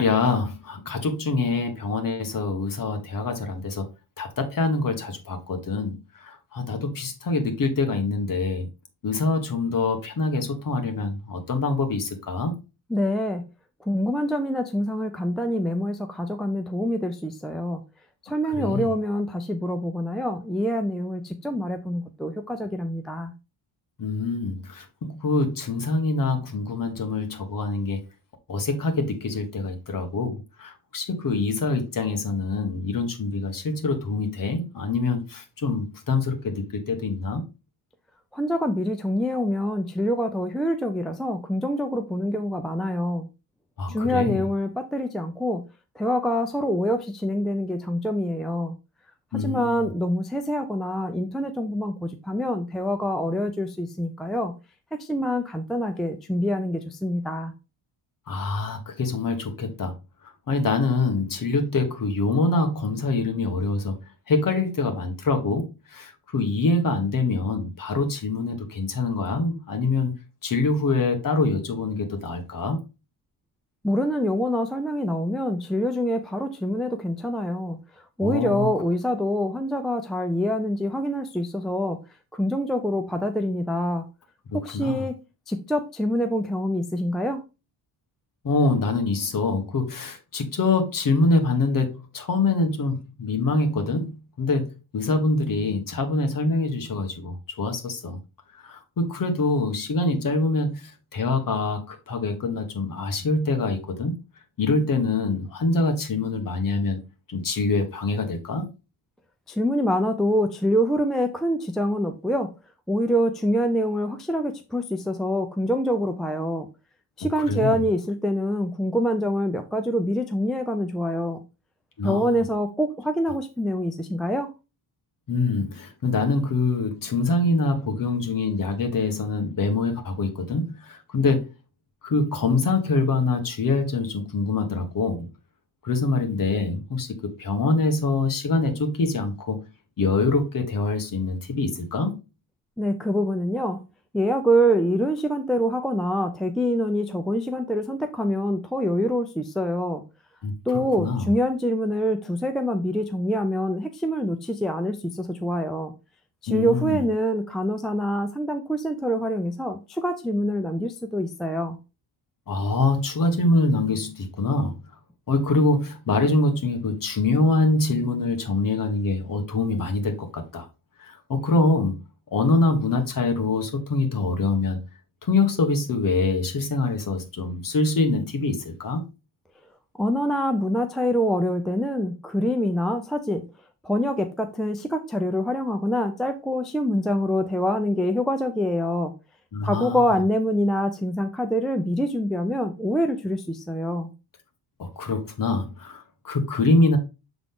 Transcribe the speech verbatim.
야, 가족 중에 병원에서 의사와 대화가 잘 안 돼서 답답해하는 걸 자주 봤거든. 아, 나도 비슷하게 느낄 때가 있는데, 의사와 좀 더 편하게 소통하려면 어떤 방법이 있을까? 네, 궁금한 점이나 증상을 간단히 메모해서 가져가면 도움이 될 수 있어요. 아, 설명이 그래. 어려우면 다시 물어보거나요, 이해한 내용을 직접 말해보는 것도 효과적이랍니다. 음, 그 증상이나 궁금한 점을 적어가는 게 어색하게 느껴질 때가 있더라고. 혹시 그 의사 입장에서는 이런 준비가 실제로 도움이 돼? 아니면 좀 부담스럽게 느낄 때도 있나? 환자가 미리 정리해오면 진료가 더 효율적이라서 긍정적으로 보는 경우가 많아요. 아, 중요한 그래. 내용을 빠뜨리지 않고 대화가 서로 오해 없이 진행되는 게 장점이에요. 음. 하지만 너무 세세하거나 인터넷 정보만 고집하면 대화가 어려워질 수 있으니까요. 핵심만 간단하게 준비하는 게 좋습니다. 아, 그게 정말 좋겠다. 아니, 나는 진료 때 그 용어나 검사 이름이 어려워서 헷갈릴 때가 많더라고. 그 이해가 안 되면 바로 질문해도 괜찮은 거야? 아니면 진료 후에 따로 여쭤보는 게 더 나을까? 모르는 용어나 설명이 나오면 진료 중에 바로 질문해도 괜찮아요. 어, 오히려 그- 의사도 환자가 잘 이해하는지 확인할 수 있어서 긍정적으로 받아들입니다. 그렇구나. 혹시 직접 질문해 본 경험이 있으신가요? 어, 나는 있어. 그 직접 질문해 봤는데 처음에는 좀 민망했거든? 근데 의사분들이 차분히 설명해 주셔가지고 좋았었어. 그 그래도 시간이 짧으면 대화가 급하게 끝나 좀 아쉬울 때가 있거든. 이럴 때는 환자가 질문을 많이 하면 좀 진료에 방해가 될까? 질문이 많아도 진료 흐름에 큰 지장은 없고요. 오히려 중요한 내용을 확실하게 짚을 수 있어서 긍정적으로 봐요. 어, 시간 그래. 제한이 있을 때는 궁금한 점을 몇 가지로 미리 정리해 가면 좋아요. 아, 병원에서 꼭 확인하고 싶은 내용이 있으신가요? 음, 나는 그 증상이나 복용 중인 약에 대해서는 메모해 가고 있거든. 근데 그 검사 결과나 주의할 점이 좀 궁금하더라고. 그래서 말인데, 혹시 그 병원에서 시간에 쫓기지 않고 여유롭게 대화할 수 있는 팁이 있을까? 네, 그 부분은요. 예약을 이른 시간대로 하거나 대기 인원이 적은 시간대를 선택하면 더 여유로울 수 있어요. 음, 또 그렇구나. 중요한 질문을 두세 개만 미리 정리하면 핵심을 놓치지 않을 수 있어서 좋아요. 진료 음. 후에는 간호사나 상담 콜센터를 활용해서 추가 질문을 남길 수도 있어요. 아, 추가 질문을 남길 수도 있구나. 어, 그리고 말해 준 것 중에 그 중요한 질문을 정리해 가는 게 어 도움이 많이 될 것 같다. 어, 그럼 언어나 문화 차이로 소통이 더 어려우면 통역 서비스 외에 실생활에서 좀 쓸 수 있는 팁이 있을까? 언어나 문화 차이로 어려울 때는 그림이나 사진, 번역 앱 같은 시각 자료를 활용하거나 짧고 쉬운 문장으로 대화하는 게 효과적이에요. 다국어 아. 안내문이나 증상 카드를 미리 준비하면 오해를 줄일 수 있어요. 어, 그렇구나. 그 그림이나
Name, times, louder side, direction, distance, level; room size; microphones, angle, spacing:
voice 1, 0.0-3.8 4.2-8.7 9.0-12.5 18.5-18.9 24.0-28.0 28.5-37.4 43.8-44.5 49.3-49.8 58.3-59.9 60.5-64.0 64.3-72.8 78.2-78.7 84.7-85.0 88.4-98.2 98.6-104.1 104.6-107.0 107.3-108.6 117.3-117.8 122.0-122.4 125.3-131.5 132.0-135.3 135.8-139.6 140.0-142.1 150.4-151.3 156.5-157.0 162.5-164.7 165.3-170.7 171.0-172.0 172.3-174.8 175.2-179.0 189.5-190.1 194.8-197.0, left 3 dB, 40° left, 1.4 m, -25 dB
voice 2, 12.9-13.4 13.8-17.8 18.2-23.3 38.3-43.3 43.9-45.6 46.0-48.7 49.4-54.5 55.0-57.5 73.8-77.8 78.2-82.0 82.3-84.1 84.5-85.2 85.5-87.4 109.5-112.5 112.9-116.7 117.2-121.4 122.0-124.5 142.8-143.8 144.1-150.0 150.7-155.9 156.4-161.8 180.0-183.4 183.8-189.1 189.6-194.1, equal, ahead, 0.4 m, -25 dB
7.0 x 3.9 x 3.6 m
cardioid pair, 145°, 49 cm